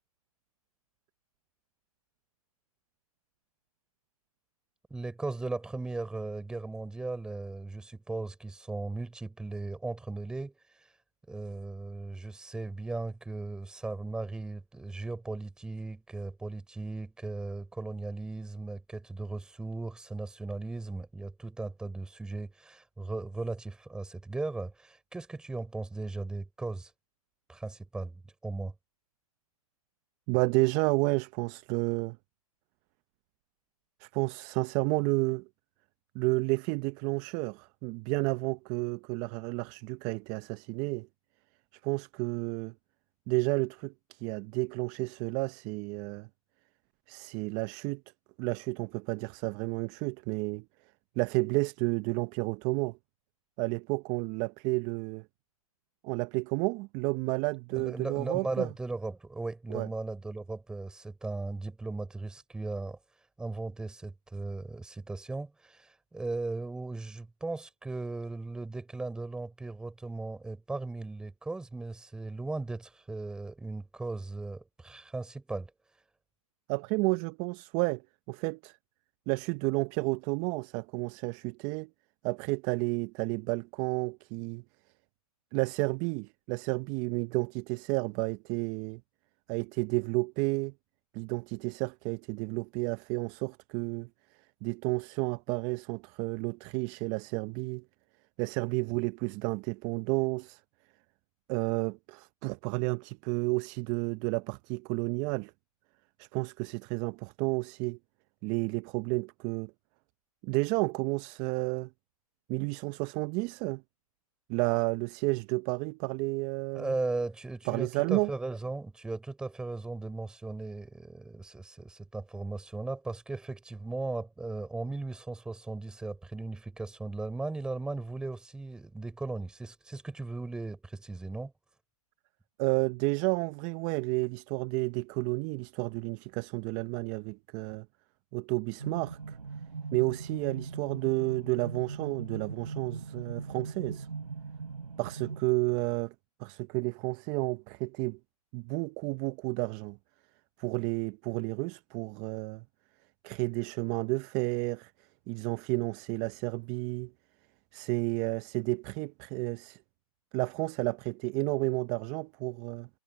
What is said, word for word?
Les causes de la Première euh, Guerre mondiale, euh, je suppose qu'ils sont multiples et entremêlées. Euh, je sais bien que ça marie géopolitique, euh, politique, euh, colonialisme, quête de ressources, nationalisme. Il y a tout un tas de sujets re- relatifs à cette guerre. Qu'est-ce que tu en penses déjà des causes principales, au moins? Bah déjà, ouais, je pense le, je pense sincèrement le, le, l'effet déclencheur, bien avant que, que l'ar- l'archiduc a été assassiné. Je pense que déjà le truc qui a déclenché cela, c'est euh, c'est la chute. La chute, on peut pas dire ça vraiment une chute, mais la faiblesse de, de l'Empire ottoman. À l'époque, on l'appelait le, on l'appelait comment? L'homme malade de, Le- de le- L'homme l'Europe? malade de l'Europe, oui, l'homme Ouais, malade de l'Europe, euh, c'est un diplomate russe qui a inventé cette euh, citation. Euh, où je pense que le déclin de l'Empire ottoman est parmi les causes, mais c'est loin d'être euh, une cause euh, principale. après, moi, je pense, ouais, en fait, la chute de l'Empire ottoman, ça a commencé à chuter. Après, t'as les, t'as les Balkans qui... La Serbie, la Serbie, une identité serbe a été, a été développée. L'identité serbe qui a été développée a fait en sorte que des tensions apparaissent entre l'Autriche et la Serbie. La Serbie voulait plus d'indépendance. Euh, pour parler un petit peu aussi de, de la partie coloniale. Je pense que c'est très important aussi, les, les problèmes que... Déjà, on commence euh, mille huit cent soixante-dix, la, le siège de Paris par les, euh, Euh, tu, par tu as les tout à fait Allemands. raison, tu as tout à fait raison de mentionner euh, ce- ce- cette information-là, parce qu'effectivement, euh, en mille huit cent soixante-dix et après l'unification de l'Allemagne, l'Allemagne voulait aussi des colonies. C'est ce c'est ce que tu voulais préciser, non? Euh, déjà, en vrai, ouais, les- l'histoire des, des colonies, l'histoire de l'unification de l'Allemagne avec euh, Otto Bismarck, mais aussi à l'histoire de, de la vengeance, de la vengeance euh, française. Parce que, euh, parce que les Français ont prêté beaucoup, beaucoup d'argent pour les, pour les Russes, pour euh, créer des chemins de fer. Ils ont financé la Serbie. C'est euh, c'est des prêts. prêts- euh, c'est- La France, elle a prêté énormément d'argent pour, euh,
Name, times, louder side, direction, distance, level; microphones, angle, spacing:
voice 1, 4.9-10.5 11.3-26.9 27.5-28.7 57.7-63.0 63.4-75.7 116.7-131.5, right 3 dB, 5° right, 5.0 m, -37 dB
voice 2, 30.3-32.2 34.0-35.5 36.1-41.1 41.8-42.7 43.3-46.3 47.1-48.0 48.4-50.7 51.2-53.0 53.6-55.3 56.0-58.7 59.7-59.9 76.7-78.0 78.3-78.8 79.3-81.9 82.2-84.6 85.5-89.0 89.5-90.7 91.1-94.1 94.6-97.8 98.4-100.6 101.5-105.5 106.2-108.0 108.4-109.7 110.4-111.9 112.5-113.8 114.5-116.9 117.7-118.3 132.6-137.9 138.3-139.4 139.9-144.1 145.0-146.1 146.4-148.2 148.5-150.0 150.6-152.6 153.2-154.9 155.3-157.1 157.7-159.8 160.3-162.9, right 27 dB, 20° right, 0.7 m, -31 dB
sound 1, 138.8-145.4, right 5 dB, 75° right, 3.4 m, -40 dB
hypercardioid pair, 145°, 19 cm